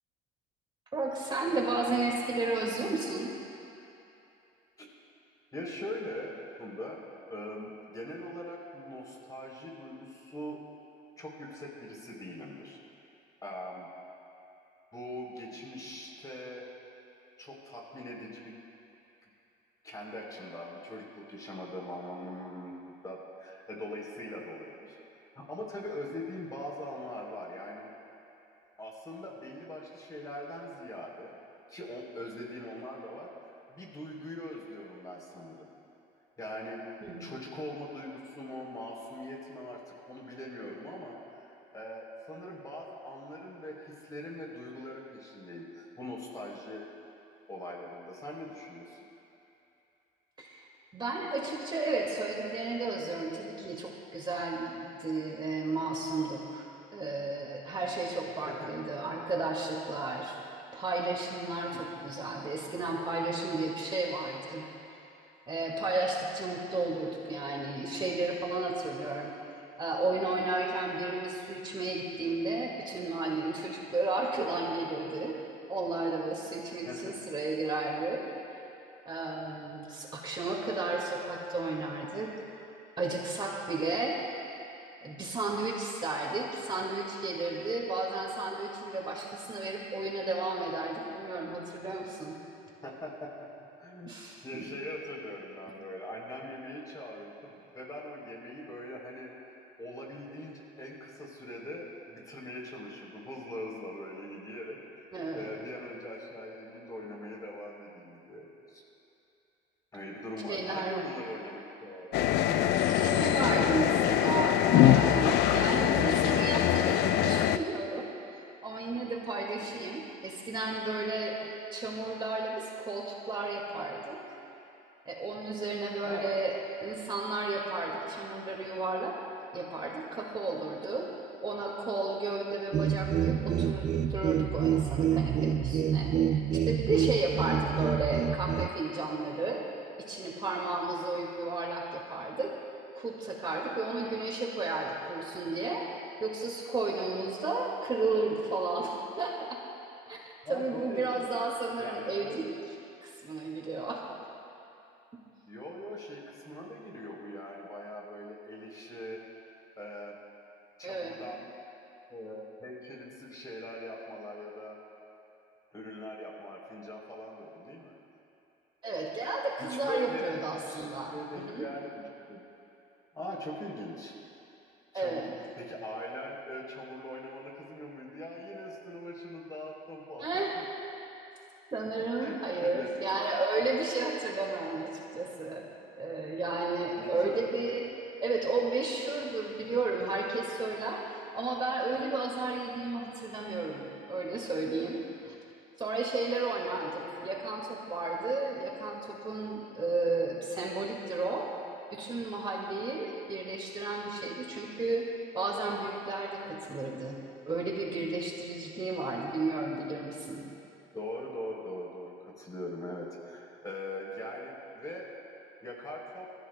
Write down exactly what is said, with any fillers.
Bak sen de bazen eskileri özlüyor musun? Ya şöyle aslında em, genel olarak nostalji duygusu çok yüksek birisi değilimdir. Em, Bu geçmişte çok tatmin edici bir kendi açımdan bir çocukluk yaşamadığım anlamında ve dolayısıyla da olabilir. Ama tabii özlediğim bazı anlar var. Yani aslında belli başlı şeylerden ziyade ki o, özlediğim onlar da var. Bir duyguyu özlüyorum ben sanırım. Yani Hı hı. çocuk olma duygusu mu, masumiyet mi artık onu bilemiyorum ama e, sanırım bazı anların ve hislerin ve duyguların peşindeyim bu nostalji olaylarında. Sen ne düşünüyorsun? Ben açıkça evet söylediklerini de özlüyorum. Tabii ki çok güzeldi, e, masumduk. E, her şey çok farklıydı. Arkadaşlıklar, paylaşımlar çok güzeldi. Eskiden paylaşım diye bir şey vardı. E, paylaştıkça mutlu olurduk yani. Şeyleri falan hatırlıyorum. E, oyun oynarken birimiz su içmeye gittiğinde bütün mahallenin çocukları arkadan gelirdi. Onlar da böyle su içmek için sıraya girerdi. Eee, akşama kadar sokakta oynardık. Acıksak bile bir sandviç isterdik. Sandviç gelirdi. Bazen sandviçi bile başkasına verip oyuna devam ederdik. Bilmiyorum hatırlıyor musun? Ya şeyi hatırlıyorum ben böyle. Annem yemeği çağırırdı ve ben o yemeği böyle hani olabildiğince en kısa sürede bitirmeye çalışırdım. Hızla hızla böyle yiyerek. Ee, bir Evet. an önce aşağıya ineyim de oynamaya devam edeyim diye. Öyle bir durum vardı. Hangi Şeyler, oyunları oynamak isterdim? şey vardı mesela. eee, yani nasıl yaptığını düşünmüyorum. Ama yine de paylaşayım. Eskiden böyle çamurlarla biz koltuklar yapardık. E, onun üzerine Aa, böyle insanlar yapardık. Çamurları yuvarlak yapardık. Kafa olurdu. Ona kol, gövde ve bacak koyup oturttururduk o insanı kanepenin üstüne. İşte bir de şey yapardık böyle kahve fincanları. İçini parmağımızla oyup yuvarlak yapardık. Kulp takardık ve onu güneşe koyardık kurusun diye. Yoksa su koyduğumuzda kırılırdı falan. aa Tabii çok bu biraz ilginç. daha sanırım Yani evet. evcilik kısmına giriyor. Yo yo şey kısmına da giriyor bu yani. Bayağı böyle el işi, e, Evet. çamurdan e, heykelimsi bir şeyler yapmalar ya da ürünler yapmalar, fincan falan diyordun değil mi? Evet, genelde Hiç kızlar böyle yapıyordu aslında. hiç böyle Hı denk hı. gelmemiştim. Aa çok ilginç. Çamur. Evet. Peki ailen e, çamurla oynamana kızmıyor muydu? Ya yine üstünü başını dağıttım falan. Eh, sanırım hayır. Hani Yani öyle bir şey hatırlamıyorum açıkçası. Ee, yani ne öyle güzel. bir evet o meşhurdur biliyorum herkes söyler ama ben öyle bir azar yediğimi hatırlamıyorum. Öyle söyleyeyim. Sonra şeyler oynardık. Yakan top vardı. Yakan topun e, semboliktir o. Bütün mahalleyi birleştiren bir şeydi. Çünkü bazen büyükler de katılırdı. Öyle bir birleştiriciliği vardı. Bilmiyorum bilir misin? Doğru doğru doğru doğru katılıyorum evet. Ee, yani ve yakar top.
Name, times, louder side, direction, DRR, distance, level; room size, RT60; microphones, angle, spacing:
voice 1, 0.9-3.3 37.0-37.3 50.4-50.6 50.9-60.4 60.7-64.6 65.5-69.3 69.8-75.4 75.7-78.3 79.0-82.3 83.0-84.2 85.0-92.4 94.1-94.7 105.1-105.5 110.5-111.0 112.9-118.4 118.6-121.3 121.7-124.2 125.1-126.5 126.8-129.2 129.5-131.1 131.4-139.6 140.0-142.5 142.9-145.8 146.2-149.6 150.1-150.2 150.5-152.5 153.0-154.0 160.8-161.2 168.8-171.6 174.9-175.3 180.2-180.7 181.7-185.6 186.0-195.0 195.2-195.3 195.8-201.5 201.9-205.0 205.3-207.2 207.5-210.4, right 3 dB, 30° right, -2 dB, 2.0 m, -33 dB
voice 2, 5.5-7.0 7.3-10.6 11.2-12.8 13.4-13.9 14.9-16.7 17.4-18.6 19.8-22.8 23.0-25.0 25.3-27.9 28.8-31.4 31.7-33.3 33.7-35.7 36.4-36.8 37.2-46.8 47.5-49.0 58.4-58.7 61.7-61.8 76.8-77.0 92.8-93.5 93.8-94.1 94.4-99.3 99.8-108.8 109.9-112.3 119.7-119.8 121.4-121.5 126.0-126.4 150.4-151.2 151.8-152.4 155.5-159.2 159.8-160.2 160.8-161.5 162.1-164.8 165.7-168.0 169.6-170.3 170.6-172.4 173.1-174.1 174.9-175.3 175.5-180.6 182.2-182.3 182.6-183.1 187.0-187.4 210.9-215.1 215.6-216.3, left 1 dB, 20° left, -1 dB, 3.4 m, -42 dB
sound 1, 112.1-117.6, left 11 dB, 80° left, 0.5 m, -24 dB
sound 2, 132.7-138.7, right 9 dB, 45° right, 0.4 m, -28 dB
29.5 x 15.0 x 2.2 m, 2.8 s
cardioid pair, 110°, 17 cm